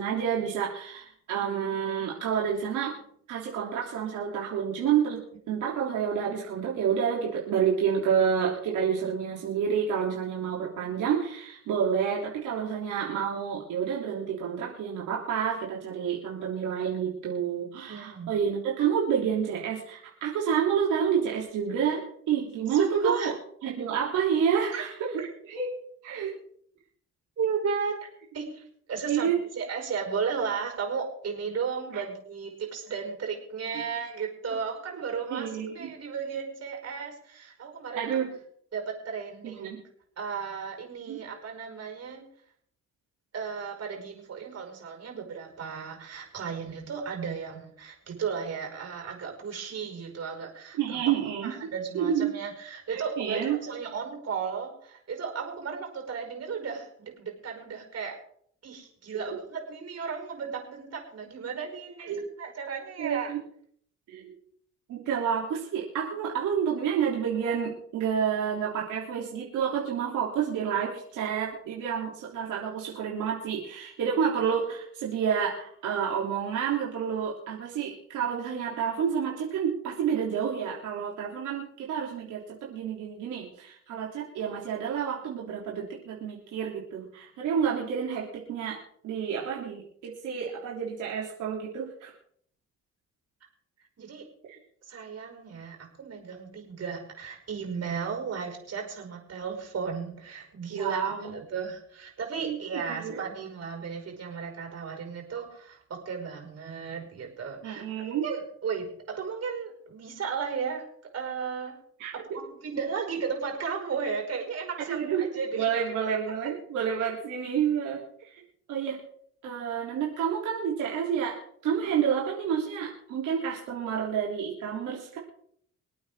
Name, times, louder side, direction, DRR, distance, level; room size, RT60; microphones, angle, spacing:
voice 1, 0.0-3.0 3.3-5.2 5.5-23.3 23.6-25.1 25.4-25.7 26.0-26.4 29.0-29.4 31.9-32.0 35.3-35.9 37.9-38.3 39.4-39.8 41.1-41.2 50.8-51.6 51.9-52.3 52.9-53.6 62.0-62.2 63.0-63.4 64.1-64.3 64.9-88.8 89.0-92.1 94.5-94.6 100.7-101.3 102.4-103.2 107.6-108.3 112.0-112.4 114.8-115.3 115.5-118.4 118.7-119.0 119.4-125.2, right 7 dB, 85° right, -4 dB, 3.4 m, -29 dB
voice 2, 17.9-18.3 22.7-23.3 24.7-24.8 25.2-25.3 27.4-28.1 28.3-29.3 29.5-38.2 38.7-39.7 40.2-42.2 43.3-58.2 58.6-62.1 62.4-63.3 83.9-84.0 94.0-94.2 94.8-110.9 111.1-111.8 112.1-115.7 121.8-121.9, right 6 dB, 55° right, 3 dB, 5.5 m, -34 dB
26.0 x 8.8 x 3.8 m, 0.63 s
cardioid pair, 90°, 30 cm